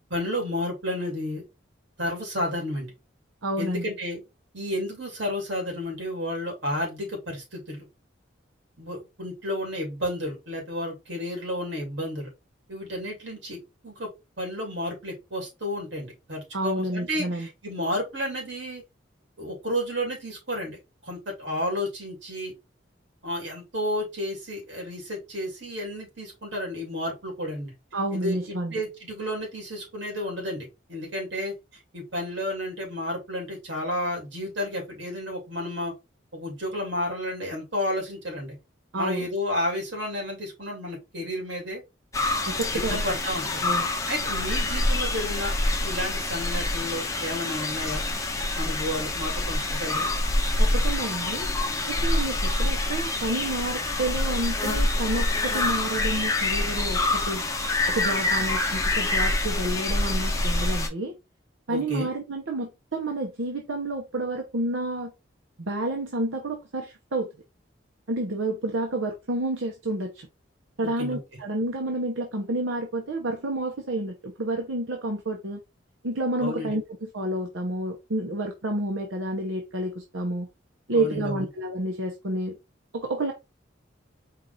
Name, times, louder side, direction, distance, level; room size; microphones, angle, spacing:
voice 1, 0.1-1.4 2.0-2.9 3.6-4.2 4.5-7.9 8.8-12.3 12.7-13.6 13.8-14.1 14.4-18.8 19.4-20.8 21.0-22.5 23.2-27.7 28.1-31.5 31.9-35.9 36.3-38.6 38.9-41.8 42.7-43.7 44.1-45.5 45.8-48.0 48.5-50.1 61.7-62.1 70.8-71.2 76.4-76.7 80.9-81.5, left 1 dB, 65° right, 2.6 m, -31 dB
voice 2, 3.4-3.8 16.5-17.5 27.9-28.7 38.9-39.3 42.5-43.0 43.6-43.9 50.6-51.5 52.0-57.4 57.9-61.1 61.7-65.1 65.6-67.3 68.1-70.3 70.8-75.6 76.0-80.5 80.9-82.6 82.9-83.3, right 1 dB, 85° right, 0.8 m, -29 dB
sound 1, 42.1-60.9, left 2 dB, 15° left, 0.6 m, -26 dB
4.6 x 2.5 x 4.0 m
head